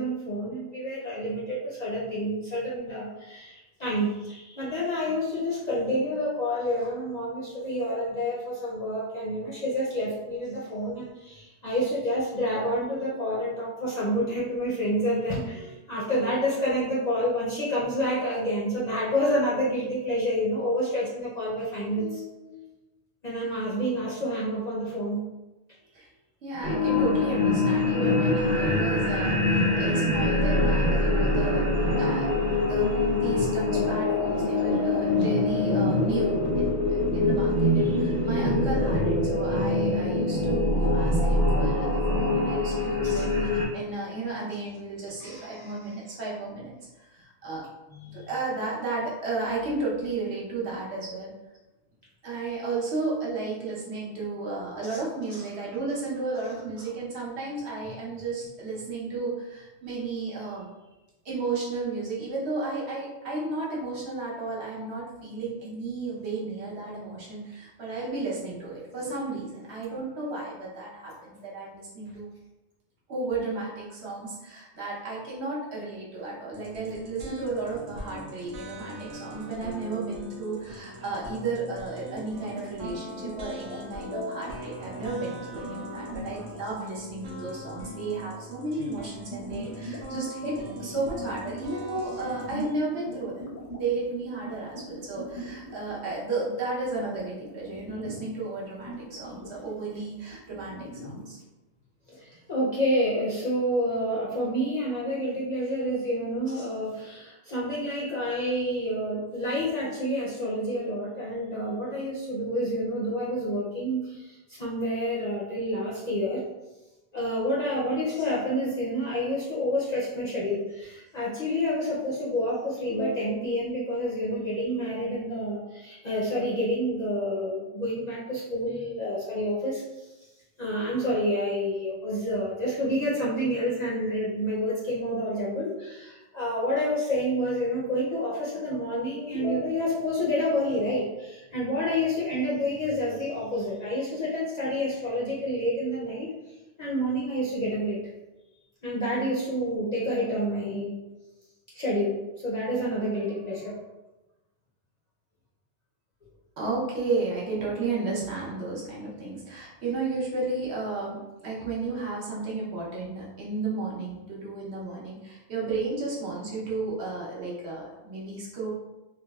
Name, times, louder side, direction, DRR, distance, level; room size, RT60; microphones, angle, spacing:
voice 1, 0.0-22.6 23.2-25.2 43.1-43.2 45.2-45.8 47.9-48.3 54.9-55.0 55.3-55.4 84.0-84.4 102.2-116.4 117.1-130.1 130.6-146.3 146.8-148.0 148.8-151.0 151.7-153.7, equal, 50° left, -7 dB, 0.5 m, -29 dB
voice 2, 26.4-31.7 32.0-32.3 32.7-47.7 48.1-51.3 52.2-60.7 61.2-72.3 73.1-93.5 93.8-101.4 156.6-168.7, right 3 dB, 65° right, -5 dB, 1.0 m, -33 dB
sound 1, 26.6-43.7, left 2 dB, 45° right, 0.8 m, -24 dB
sound 2, 76.5-92.7, equal, 90° right, 0.9 m, -41 dB
sound 3, 82.1-86.6 88.9-96.5 96.7-98.4 98.8-101.3, right 1 dB, 85° left, 0.9 m, -42 dB
3.2 x 2.0 x 2.2 m, 1.0 s
omnidirectional pair, 1.2 m